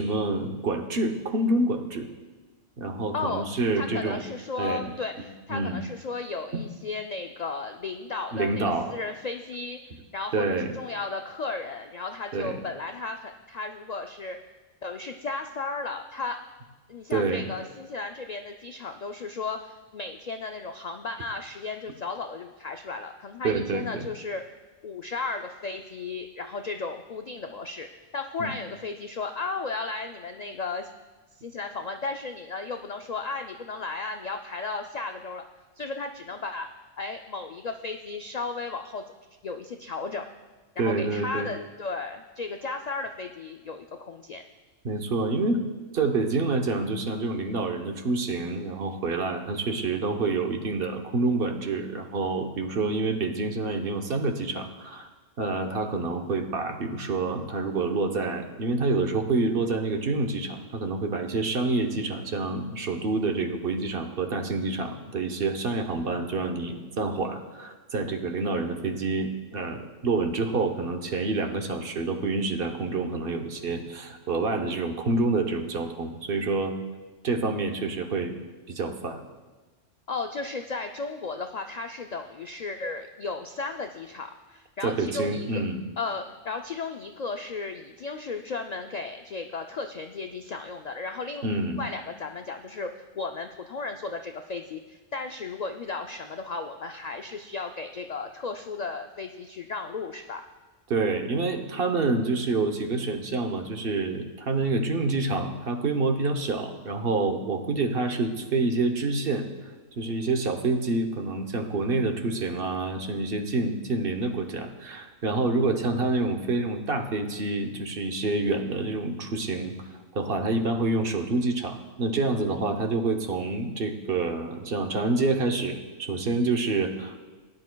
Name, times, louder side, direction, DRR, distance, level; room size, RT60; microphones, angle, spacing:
voice 1, 0.0-2.1 2.8-4.2 4.6-4.8 5.5-5.8 6.5-6.6 8.3-8.9 10.3-10.7 12.3-12.6 17.1-17.5 23.4-24.1 28.4-28.5 40.8-41.5 44.8-45.6 45.9-55.1 55.4-76.8 77.2-78.4 78.7-79.2 84.8-85.8 91.4-91.8 100.9-109.5 110.0-127.2, right 3 dB, 55° right, 5 dB, 1.0 m, -27 dB
voice 2, 3.1-3.4 3.8-8.6 8.9-9.8 10.1-14.4 14.8-16.4 16.9-24.4 24.8-27.9 28.1-30.9 31.4-35.4 35.8-36.7 37.0-39.0 39.4-40.2 40.8-44.4 80.1-85.5 86.0-91.4 91.8-100.5, left 3 dB, 80° left, 5 dB, 0.3 m, -34 dB
17.0 x 10.5 x 2.2 m, 1.2 s
omnidirectional pair, 1.3 m